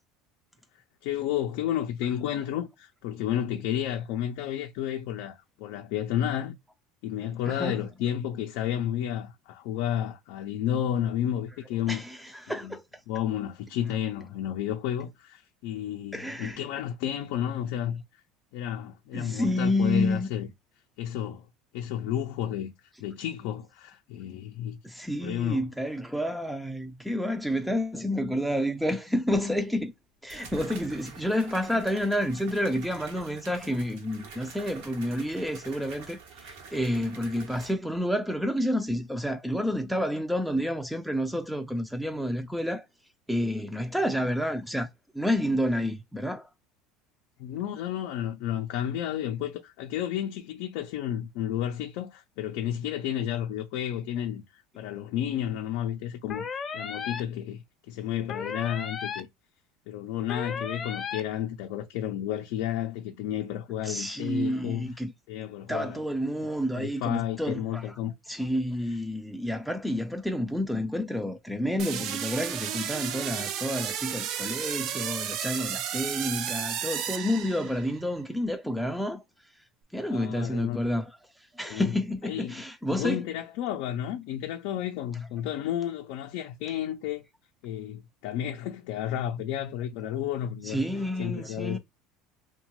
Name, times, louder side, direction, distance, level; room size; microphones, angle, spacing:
voice 1, 1.0-6.6 7.0-12.0 12.5-12.8 13.1-18.0 18.5-20.5 21.0-21.5 21.7-22.7 23.0-24.8 25.2-25.6 47.4-59.3 59.9-64.9 65.3-66.0 66.8-68.1 80.1-80.9 81.6-81.9 82.2-82.6 82.9-87.2 87.6-90.8 91.2-91.8, left 11 dB, 70° left, 0.4 m, -32 dB
voice 2, 7.5-7.8 11.9-12.8 16.1-16.6 19.1-20.3 24.8-29.9 30.2-42.9 43.3-44.9 45.1-46.5 63.8-65.1 65.7-67.9 68.3-79.2 79.9-83.2 90.6-91.8, equal, ahead, 0.4 m, -29 dB
sound 1, 29.3-29.4 30.3-37.7, right 5 dB, 80° right, 0.9 m, -47 dB
sound 2, 56.3-57.2 58.3-59.2 60.3-61.2, left 6 dB, 35° left, 0.7 m, -34 dB
sound 3, 71.8-78.0, right 9 dB, 60° right, 0.4 m, -33 dB
2.7 x 2.2 x 3.0 m
supercardioid pair, 100°, 0 cm